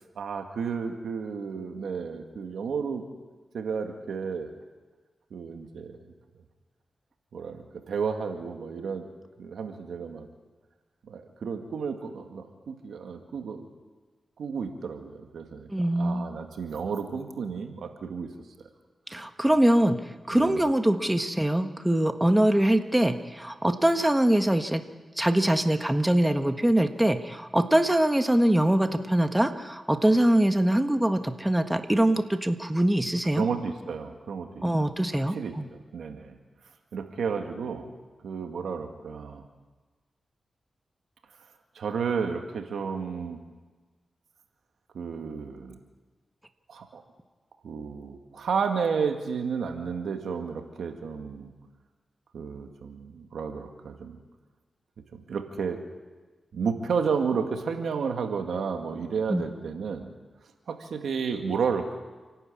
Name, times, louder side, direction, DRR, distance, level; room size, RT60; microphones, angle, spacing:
voice 1, 0.2-3.0 3.5-4.5 5.3-6.1 7.3-9.1 9.4-10.3 11.0-13.7 14.4-18.3 20.3-20.7 33.3-34.9 35.3-36.4 36.9-37.9 38.2-39.4 41.8-43.4 44.9-45.8 46.7-47.0 47.6-51.5 52.3-54.2 55.1-55.8 56.5-60.1 60.7-62.0, right 6 dB, 85° right, 4 dB, 2.1 m, -32 dB
voice 2, 15.7-16.2 19.1-20.0 20.3-24.8 25.2-33.4 34.6-35.7 59.3-59.4, right 1 dB, 10° right, 7 dB, 1.4 m, -23 dB
28.5 x 11.5 x 8.7 m, 1.3 s
cardioid pair, 45°, 0 cm